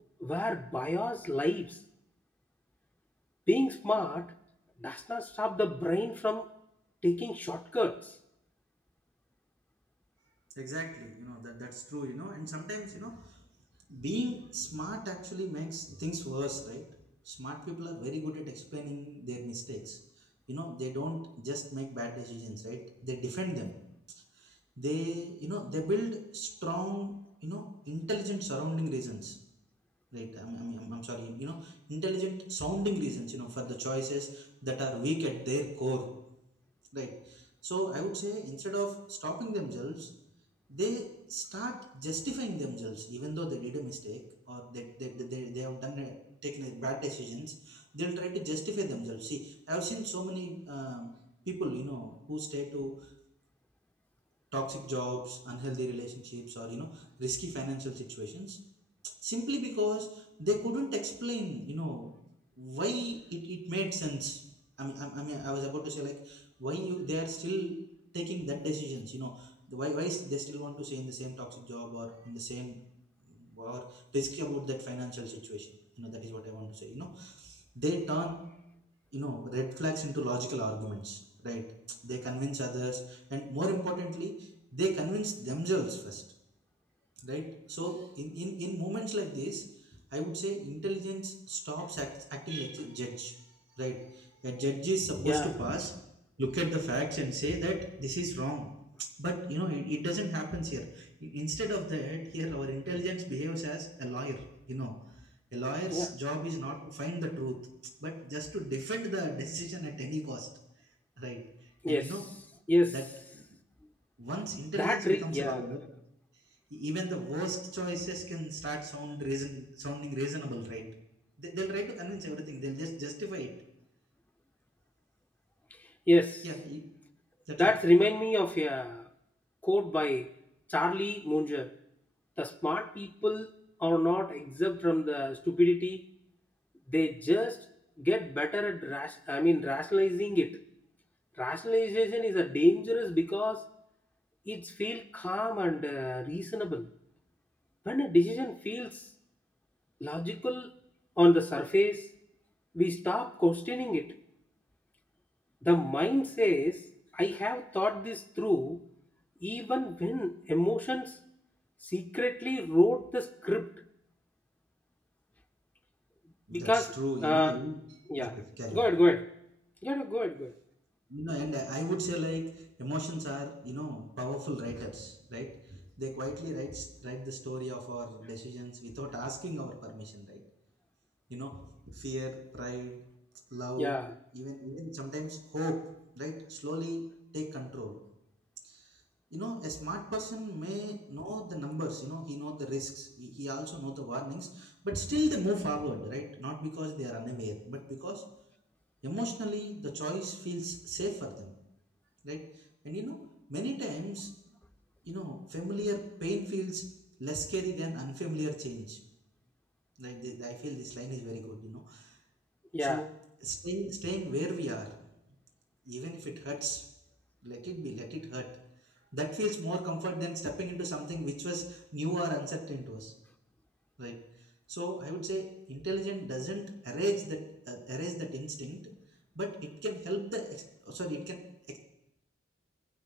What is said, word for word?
where bias lives. Being smart does not stop the brain from taking shortcuts. Exactly, you know that that's true, you know, and sometimes, you know, being smart actually makes things worse, right? Smart people are very good at explaining their mistakes. You know, they don't just make bad decisions, right? They defend them. They, you know, they build strong, you know, intelligent surrounding reasons, right? I'm, I'm, I'm I'm sorry, you know, intelligent sounding reasons, you know, for the choices that are weak at their core, right? So I would say instead of stopping themselves, they start justifying themselves, even though they did a mistake, or they they, they, they have done a, taken a bad decisions. They'll try to justify themselves. See, I've seen so many um, people, you know, who stay to toxic jobs, unhealthy relationships, or, you know, risky financial situations, simply because they couldn't explain, you know, why it, it made sense. I mean, I, I mean, I was about to say, like, why you they are still taking that decisions, you know, the why why they still want to stay in the same toxic job, or in the same, or risky about that financial situation, you know. That is what I want to say, you know. They turn, you know, red flags into logical arguments, right? They convince others, and more importantly, they convince themselves first, right? So in in, in moments like this, I would say intelligence stops act, acting like a judge, right? A judge is supposed to Yeah, pass, look at the facts and say that this is wrong, but, you know, it, it doesn't happen here. I- instead of that, here our intelligence behaves as a lawyer, you know. A lawyer's yeah, job is not to find the truth, but just to defend the decision at any cost, right? And, you know, yes, that yes. once intelligence That re- becomes a yeah, lawyer, even the worst choices can start sound reason sounding reasonable, right? They, they'll try to convince everything, they'll just justify it. Yeah, yes. y- that's That right. remind me of a quote by Charlie Munger. The smart people are not exempt from the stupidity. They just get better at ras- I mean rationalizing it. Rationalization is a dangerous because it feels calm and uh, reasonable. When a decision feels logical on the surface, we stop questioning it. The mind says, I have thought this through, even when emotions secretly wrote the script. Because, That's true, you know, uh, even, yeah, okay, carry go on. ahead, go ahead. Yeah, no, go ahead, go ahead. You know, and I would say, like, emotions are, you know, powerful writers, right? They quietly write write the story of our decisions without asking our permission, right? You know, fear, pride, love, Yeah, even even sometimes hope, right, slowly take control. You know, a smart person may know the numbers, you know, he know the risks, he, he also know the warnings, but still they move forward, right? Not because they are unaware, but because emotionally the choice feels safe for them, right? And, you know, many times, you know, familiar pain feels less scary than unfamiliar change. Like, the- I feel this line is very good, you know. So yeah, staying staying where we are, even if it hurts, let it be, let it hurt. That feels more comfort than stepping into something which was new or uncertain to us, right? So I would say intelligence doesn't erase that uh, erase that instinct, but it can help the ex- sorry, it can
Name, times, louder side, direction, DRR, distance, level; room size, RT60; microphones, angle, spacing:
voice 1, 0.2-1.8 3.5-4.3 4.8-6.5 7.0-8.1 95.2-95.5 105.9-106.1 111.8-112.1 112.7-112.9 114.8-115.6 126.1-126.5 127.6-129.0 129.6-130.3 130.7-131.7 132.4-133.5 133.8-136.0 136.9-137.6 138.0-140.5 141.4-143.6 144.5-146.9 147.9-149.1 150.0-150.7 151.2-152.1 152.7-154.1 155.6-156.8 157.1-158.8 159.4-161.2 161.8-163.7 166.5-166.9 167.2-167.6 168.1-168.3 168.7-169.3 169.8-170.5 183.8-184.1 212.7-213.0, left 1 dB, 10° left, 9 dB, 0.4 m, -29 dB
voice 2, 10.6-13.2 13.9-16.8 17.2-20.0 20.5-23.7 24.8-29.4 30.1-36.1 36.9-40.1 40.7-44.2 44.5-46.2 46.4-51.1 51.5-52.9 54.5-58.6 59.2-62.1 62.6-64.4 64.8-67.8 68.1-72.8 73.3-75.7 76.0-78.4 79.1-81.6 82.0-86.2 87.2-89.6 90.1-93.4 93.8-95.9 96.4-98.7 99.2-104.4 104.7-104.9 105.5-107.6 108.0-110.5 111.2-111.4 111.9-112.2 112.9-113.0 113.3-113.4 114.2-115.8 116.7-120.8 121.4-123.5 126.4-126.8 127.5-127.6 166.5-167.7 168.2-168.3 168.6-168.8 171.1-175.5 176.0-180.4 181.3-181.6 181.9-183.0 183.5-184.0 184.3-185.8 186.2-187.0 187.3-188.0 188.6-188.8 189.3-198.2 199.0-201.5 202.2-202.4 202.8-203.2 203.5-204.3 205.1-206.9 207.2-209.0 210.0-212.2 212.8-213.1 213.4-214.9 215.9-216.8 217.4-218.5 219.1-223.1 224.0-224.2 224.7-228.8 229.3-231.4, right 1 dB, 70° right, 2 dB, 2.7 m, -36 dB
22.5 x 16.0 x 2.3 m, 0.81 s
head